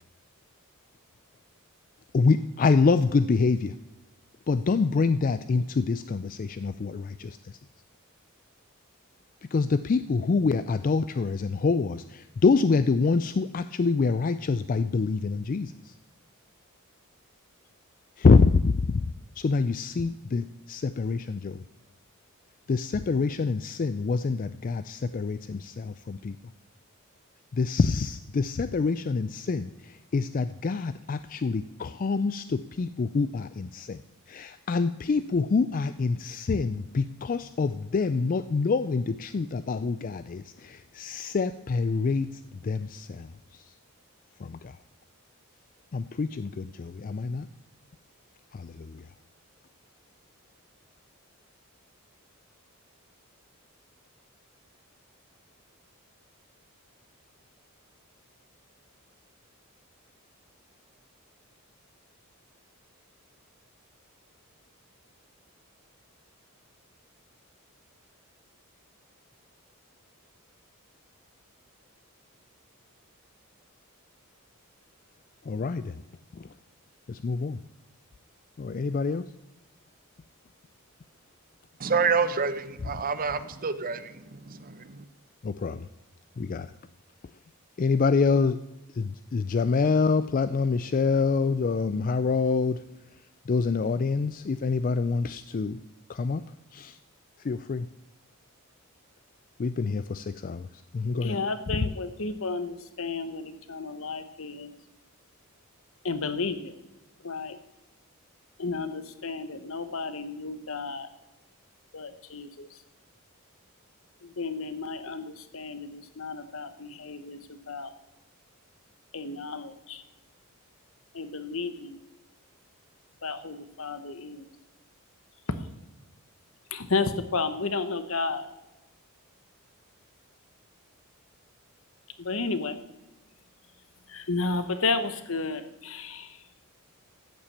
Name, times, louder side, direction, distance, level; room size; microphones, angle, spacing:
voice 1, 2.1-3.8 4.5-7.6 9.5-15.9 18.2-19.1 19.4-21.6 22.7-26.4 27.5-34.0 34.3-43.6 44.4-44.8 45.9-47.5 48.5-49.1 75.5-76.0 76.4-76.5 77.1-77.6 78.6-79.3 85.4-85.9 86.4-86.7 87.8-88.6 88.9-92.8 93.5-95.8 96.1-96.4 96.7-97.0 97.4-97.9 99.6-100.7 100.9-101.4, left 4 dB, 40° left, 0.4 m, -26 dB
voice 2, 81.8-85.1, right 5 dB, 40° right, 0.8 m, -28 dB
voice 3, 101.1-104.7 106.0-106.7 107.2-107.6 108.6-111.1 111.9-112.7 114.2-117.9 119.1-120.0 121.1-122.0 123.2-124.5 125.5-125.6 126.7-128.5 132.2-132.8 134.1-136.4, left 3 dB, 65° left, 1.1 m, -32 dB
13.5 x 7.3 x 8.6 m
head